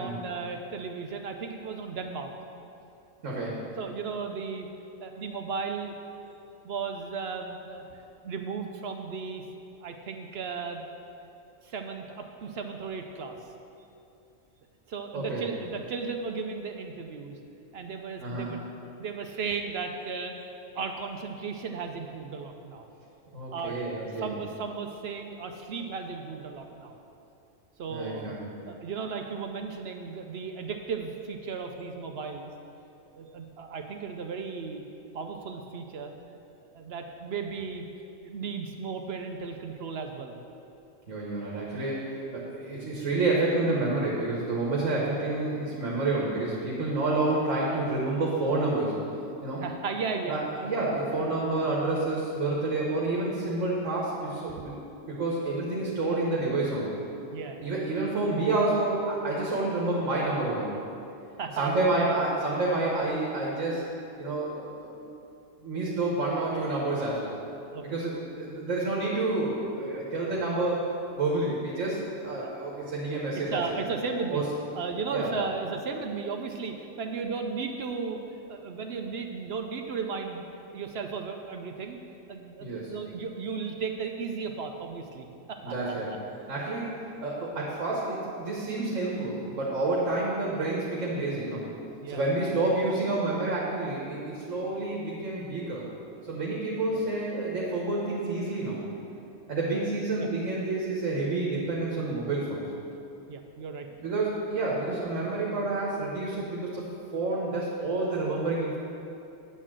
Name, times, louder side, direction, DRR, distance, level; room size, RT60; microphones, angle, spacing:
voice 1, 0.0-2.3 3.8-4.7 5.0-5.9 6.6-7.8 8.2-9.4 9.8-10.8 11.6-13.3 14.9-17.4 17.7-18.6 19.0-22.9 23.5-23.8 24.2-27.0 27.8-28.3 28.7-32.5 33.1-34.8 35.1-36.1 36.7-37.9 38.2-40.4 45.2-45.3 47.0-47.2 47.9-48.0 49.6-50.7 51.6-51.7 57.3-58.0 61.4-61.8 67.7-67.8 70.0-70.1 73.1-74.4 74.8-80.5 80.7-82.0 82.3-85.9 86.6-86.7 92.0-92.2 96.9-97.0 100.2-100.3 103.3-103.9, right 5 dB, 65° right, 4 dB, 0.8 m, -35 dB
voice 2, 3.2-3.6 15.1-15.5 18.2-18.5 23.3-24.4 27.9-28.5 41.1-49.0 49.4-49.6 50.3-54.7 55.0-56.9 57.6-60.7 61.5-63.8 64.2-65.1 65.6-67.3 67.8-70.9 71.2-73.6 74.3-74.4 75.1-75.3 82.6-82.9 85.6-86.1 86.5-91.7 92.1-95.8 96.3-98.8 99.5-102.6 104.0-106.8 107.1-108.8, right 2 dB, 80° right, -4 dB, 1.5 m, -29 dB
9.1 x 4.3 x 7.4 m, 2.7 s
omnidirectional pair, 1.3 m